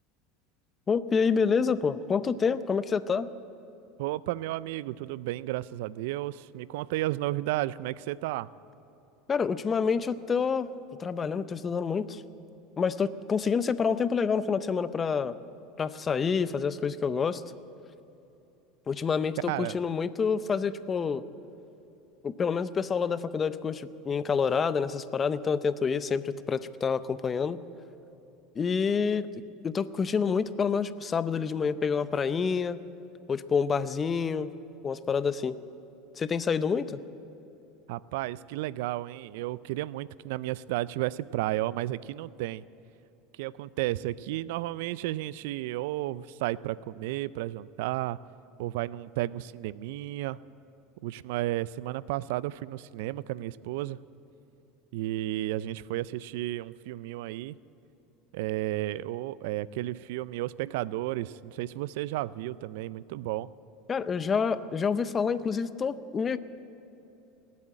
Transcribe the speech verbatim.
Opa, e aí, beleza, pô? Quanto tempo? Como é que você tá? Opa, meu amigo, tudo bem, graças a Deus. Me conta aí as novidades, como é que você tá? Cara, ultimamente eu tô, tô trabalhando, tô estudando muito, mas tô conseguindo separar um tempo legal no final de semana pra, pra sair, fazer as coisas que eu gosto. Ultimamente tô curtindo Cara, muito fazer, tipo, o- pelo menos o pessoal lá da faculdade curte ir em calorada, nessas paradas, então eu tento ir sempre pra, tipo, estar acompanhando. E eu tô curtindo muito, pelo menos, tipo, sábado ali de manhã pegar uma prainha, ou, tipo, um barzinho, umas paradas assim. Você tem saído muito? rapaz, que legal, hein? Eu queria muito que na minha cidade tivesse praia, ó, mas aqui não tem. O que acontece? Aqui normalmente a gente ou sai para comer, para jantar, ou vai num, pega um cineminha. Última é, semana passada eu fui no cinema com a minha esposa e a gente foi assistir um filminho aí. É, o, é aquele filme Os Pecadores, não sei se você já viu também, muito bom. Cara, eu já, já ouvi falar, inclusive tô meio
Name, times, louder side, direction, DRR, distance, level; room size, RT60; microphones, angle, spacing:
voice 1, 0.9-3.3 9.3-10.7 11.0-12.2 12.8-15.4 15.8-17.4 18.9-21.2 22.2-27.6 28.6-29.3 29.6-32.8 33.3-34.5 34.8-35.5 36.1-37.0 63.9-66.4, left 6 dB, 25° left, 15 dB, 0.6 m, -28 dB
voice 2, 4.0-8.5 19.5-19.8 37.9-42.6 43.4-48.2 48.6-50.4 51.0-54.0 54.9-57.6 58.3-63.5, right 16 dB, 75° right, 20 dB, 0.4 m, -33 dB
19.0 x 8.5 x 8.9 m, 3.0 s
supercardioid pair, 110°, 0 cm